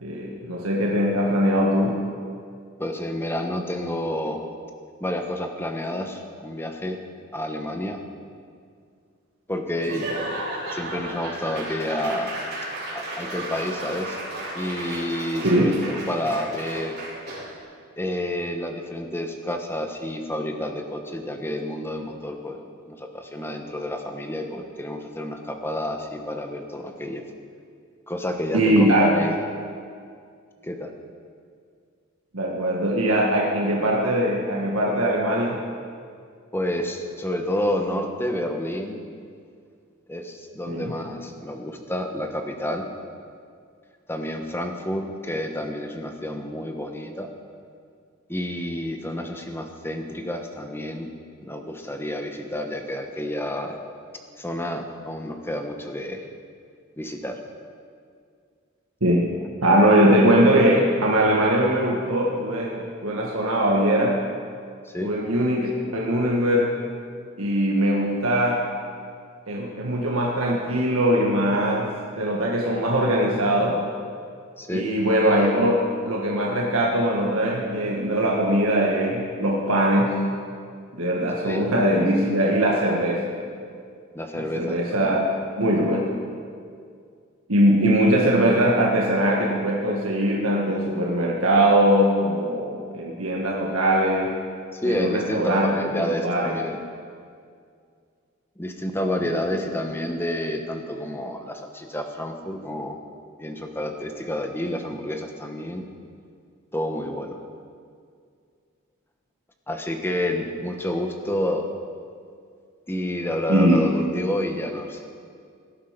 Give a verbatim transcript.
Sí, no sé qué te has planeado tú. Pues en verano tengo varias cosas planeadas. Un viaje a Alemania, porque siempre nos ha gustado aquella, aquel país, ¿sabes? Y sobre Sí, todo para ver eh, las diferentes casas y fábricas de coches, ya que el mundo del motor pues, nos apasiona dentro de la familia y pues queremos hacer una escapada así para ver todo aquello. Cosa que ya te y contaré. a- ¿Qué tal? de acuerdo. ¿Y a- a- en qué parte de, a qué parte de Alemania? Pues sobre todo norte, Berlín es donde Sí, más me gusta, la capital. También Frankfurt, que también es una ciudad muy bonita. Y zonas así más céntricas también nos gustaría visitar, ya que aquella zona aún nos queda mucho que visitar. sí. Ah, no, yo te cuento que a mí Alemania a mí me gustó. Estuve, estuve en la zona Baviera, ¿Sí? estuve en Múnich, estuve en Nuremberg y me gusta, es, es mucho más tranquilo y más, se nota que son más organizados. ¿Sí? Y bueno, ahí lo, lo que más rescato, bueno, otra vez yendo a la comida es los panes, de verdad son Sí. una delicia y la cerveza, La la cerveza yo también. cerveza muy buena. Y, y mucha cerveza artesanal que tú puedes conseguir tanto en supermercados como en tiendas locales Sí, y hay en distintas restaurantes variedades particulares. también. Distintas variedades y también de tanto como la salchicha Frankfurt, como bien son características de allí, las hamburguesas también, todo muy bueno. Así que mucho gusto y de haber hablado Y contigo y ya nos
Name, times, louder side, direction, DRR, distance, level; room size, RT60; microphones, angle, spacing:
voice 1, 0.0-2.0 15.5-15.7 28.5-29.1 32.3-35.6 40.7-40.9 59.0-59.3 59.6-64.2 65.0-66.7 67.4-68.6 69.5-71.9 72.2-73.8 74.7-80.2 80.9-83.3 84.4-85.2 85.6-86.1 87.5-94.3 94.9-96.6 99.2-99.3 113.5-113.8, right 1 dB, 75° right, -2 dB, 1.7 m, -21 dB
voice 2, 2.8-4.4 5.0-7.0 7.3-8.0 9.5-10.1 10.7-12.4 12.9-14.2 14.5-17.0 18.0-22.6 22.9-27.2 28.1-29.4 30.6-30.9 36.5-39.0 40.1-42.9 44.1-47.3 48.3-51.1 51.4-53.8 54.3-56.3 57.0-57.4 64.8-65.1 74.6-74.9 81.4-81.7 84.1-85.2 94.7-96.8 98.6-103.0 103.4-105.9 106.7-107.4 109.7-111.7 112.9-115.0, left 1 dB, 10° left, 4 dB, 1.2 m, -29 dB
Laughter / Applause / Crowd, 9.8-17.6, right 1 dB, 50° right, 5.0 m, -34 dB
18.0 x 12.0 x 5.2 m, 2.2 s
head